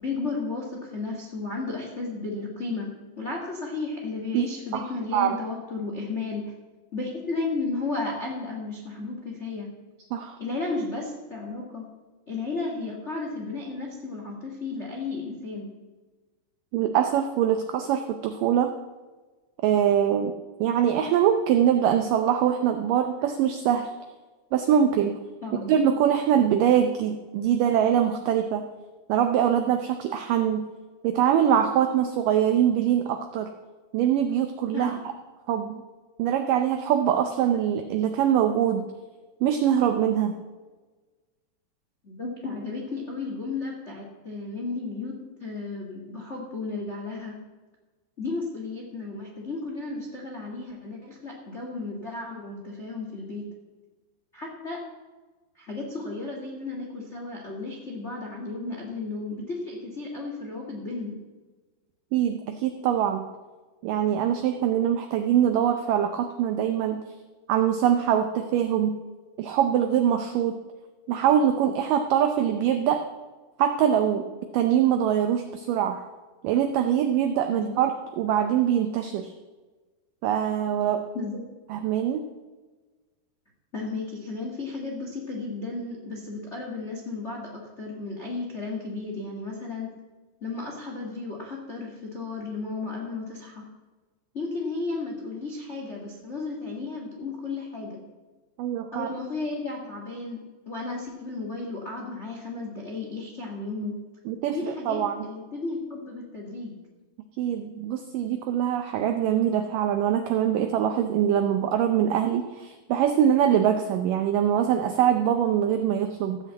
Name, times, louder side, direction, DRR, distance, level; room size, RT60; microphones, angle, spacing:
voice 1, 0.0-2.9 3.2-6.4 6.9-9.7 10.4-11.8 12.3-15.7 25.4-25.7 34.7-35.1 42.0-47.3 48.2-53.4 54.3-54.8 55.5-61.2 77.5-77.8 81.1-81.4 83.7-87.5 87.8-89.9 90.4-93.6 94.3-98.0 98.9-100.4 100.6-103.9 104.5-106.7, left 3 dB, 65° left, -1 dB, 0.7 m, -33 dB
voice 2, 4.7-5.4 10.1-10.4 16.7-18.7 19.6-23.9 24.5-25.2 25.7-28.7 29.1-30.7 31.0-33.5 33.9-35.0 35.5-35.8 36.2-38.8 39.4-40.4 62.1-63.3 63.8-67.0 67.5-69.0 69.4-70.6 71.1-73.0 73.6-74.3 74.5-76.0 76.4-79.3 80.2-81.0 81.7-82.2 98.6-99.1 104.3-105.3 107.4-116.4, right 9 dB, 90° right, 7 dB, 1.9 m, -23 dB
15.0 x 6.0 x 8.0 m, 1.3 s
omnidirectional pair, 4.7 m